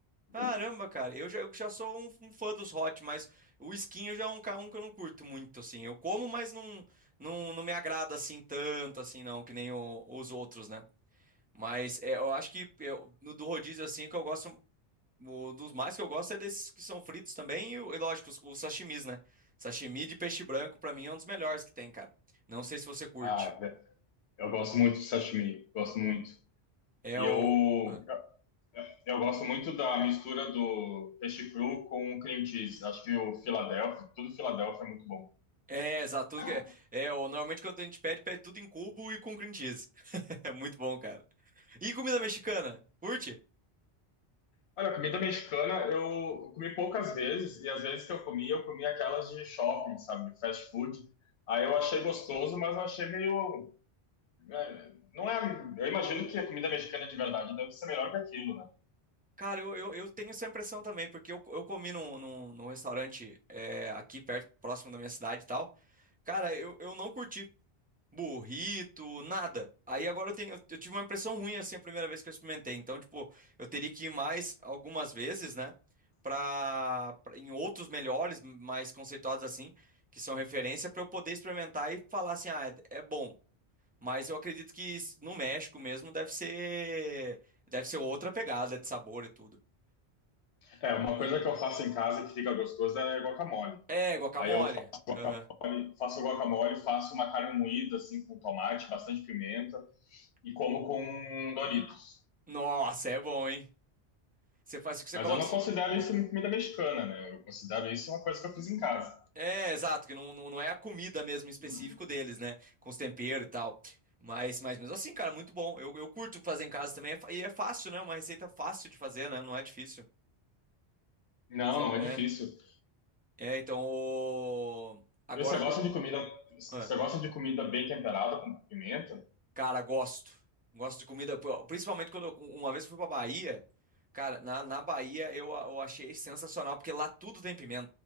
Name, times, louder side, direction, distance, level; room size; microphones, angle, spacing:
voice 1, 0.3-6.8 7.2-10.8 11.5-14.6 15.2-19.2 19.6-22.1 22.5-23.5 27.0-27.5 27.9-28.0 35.7-41.2 41.6-43.4 59.4-65.7 66.3-67.5 68.1-75.7 76.2-79.9 80.1-83.3 84.0-87.4 87.7-89.6 91.2-91.3 93.9-94.8 95.1-95.4 102.5-103.6 104.7-105.5 106.0-106.1 109.4-114.0 114.2-120.0 121.8-122.2 123.4-125.0 125.3-125.8 126.7-126.9 129.6-130.4 130.7-133.6 134.1-137.9, right 1 dB, 10° right, 0.4 m, -38 dB
voice 2, 23.2-23.8 24.4-26.4 27.2-28.4 28.7-35.3 36.4-36.6 44.8-51.0 51.5-53.7 54.4-58.7 90.7-93.8 94.4-94.7 95.2-95.3 95.6-99.9 100.1-102.2 105.1-109.2 111.6-112.0 121.5-122.5 125.4-129.2, left 8 dB, 75° left, 0.9 m, -34 dB
3.2 x 2.0 x 3.0 m
omnidirectional pair, 1.1 m